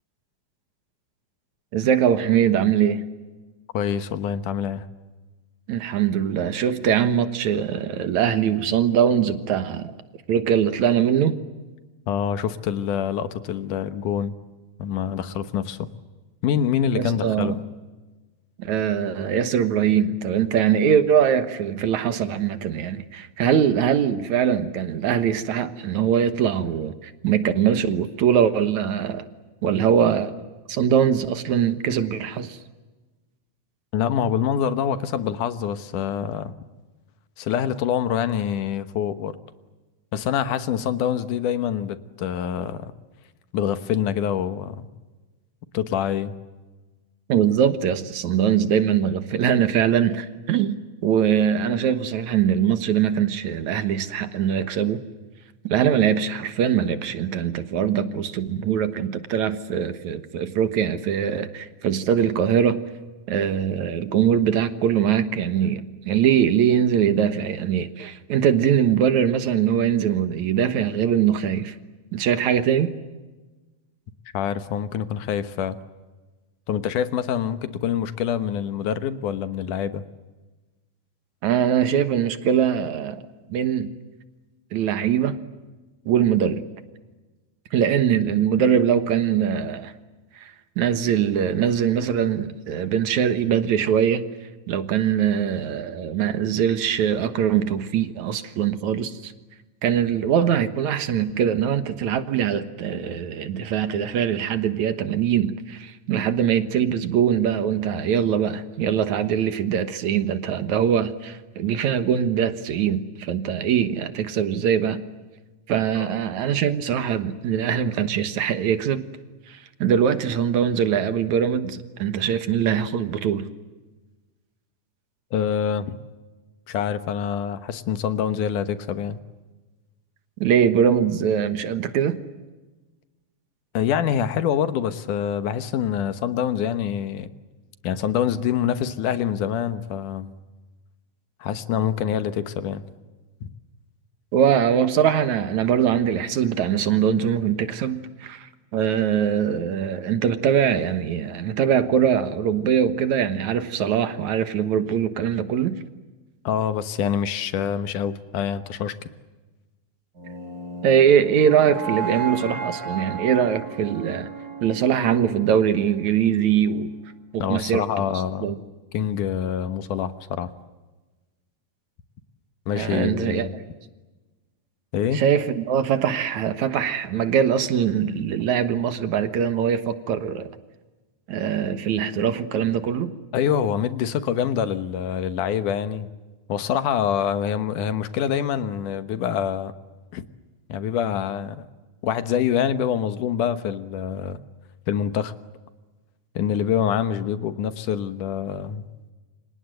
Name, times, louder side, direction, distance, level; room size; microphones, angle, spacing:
voice 1, 1.7-3.0 5.7-9.9 10.3-11.4 16.9-17.6 18.6-29.3 29.6-30.3 30.7-32.6 47.3-50.8 51.0-55.1 55.6-62.8 63.3-71.8 72.1-72.9 81.4-83.2 83.5-83.9 84.7-85.4 86.1-86.6 87.7-89.9 90.4-90.5 90.8-94.2 94.7-99.3 99.8-115.0 115.7-119.0 119.5-123.5 130.4-132.2 144.3-155.8 160.8-164.3 164.6-166.9 167.3-167.9 168.4-168.6 172.8-173.5 175.1-180.5 181.3-183.1, right 9 dB, 70° right, 2.6 m, -22 dB
voice 2, 3.7-4.8 12.1-14.3 14.8-15.9 16.4-17.6 33.9-36.5 37.4-39.3 40.1-42.9 43.5-44.9 45.7-46.3 74.3-75.8 76.7-80.0 116.0-116.1 125.3-126.0 126.7-129.2 133.7-137.3 137.8-140.3 141.4-142.8 143.4-143.5 156.4-158.9 167.4-168.6 168.9-170.5 172.7-173.6 174.9-175.2 183.3-186.1 186.5-189.7 190.1-190.2 190.7-191.7 192.0-194.4 194.9-195.3 196.4-198.9, left 9 dB, 80° left, 2.7 m, -25 dB
sound 1, 160.2-166.3, right 5 dB, 30° right, 3.0 m, -34 dB
29.5 x 25.5 x 7.8 m
omnidirectional pair, 3.6 m